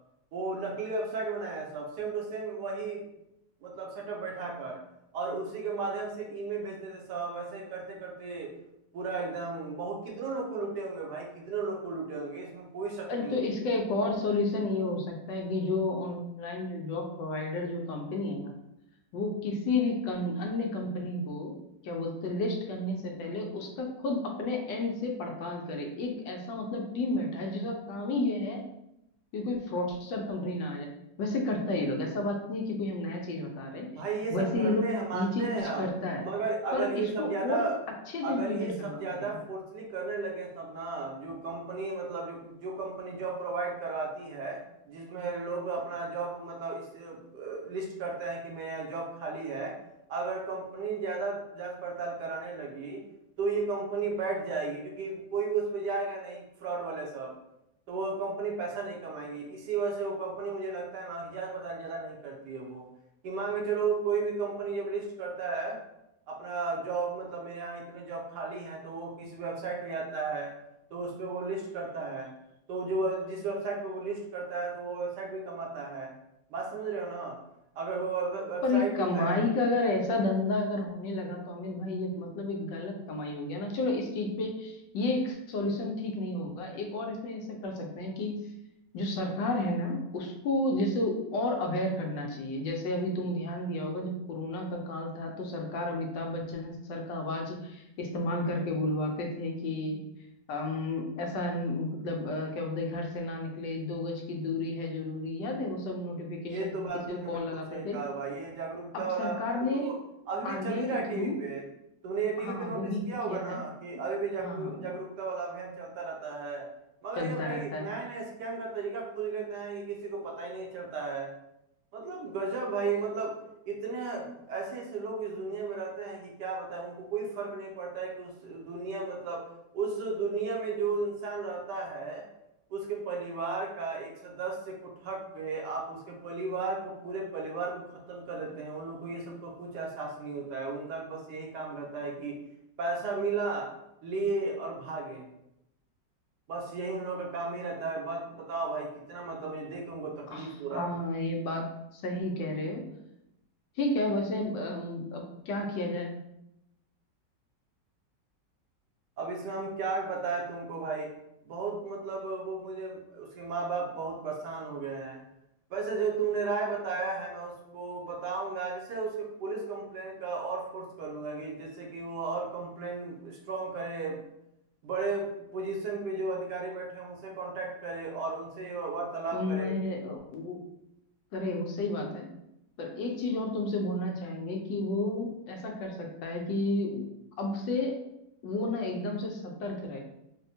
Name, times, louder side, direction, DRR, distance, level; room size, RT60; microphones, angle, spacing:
voice 1, 0.3-3.0 3.6-4.8 5.1-8.5 8.9-13.4 33.9-35.9 36.2-37.8 38.2-49.8 50.1-53.0 53.4-57.3 57.9-62.8 63.2-65.8 66.3-70.5 70.9-72.3 72.7-76.1 76.5-77.4 77.8-79.4 106.5-109.9 110.3-111.7 112.0-116.7 117.0-121.3 121.9-123.4 123.7-129.4 129.7-132.2 132.7-142.4 142.8-143.7 144.0-145.3 146.5-150.8 159.2-161.1 161.4-165.2 165.7-174.2 174.8-179.7, right 4 dB, 70° right, 0 dB, 1.2 m, -34 dB
voice 2, 13.1-18.5 19.1-21.6 21.8-28.6 29.3-30.9 31.2-33.9 34.3-34.8 35.1-36.3 36.7-37.7 38.1-39.4 78.6-88.4 88.9-100.0 100.5-106.7 107.1-108.0 109.2-109.9 110.4-111.4 112.4-113.0 113.3-113.6 114.4-114.8 117.2-117.9 150.3-151.6 151.9-152.8 153.8-156.1 179.3-180.6 181.3-182.3 182.8-187.1 187.4-188.0 188.4-190.0, left 2 dB, 80° left, 2 dB, 1.3 m, -32 dB
4.1 x 2.1 x 2.7 m, 0.83 s
omnidirectional pair, 2.0 m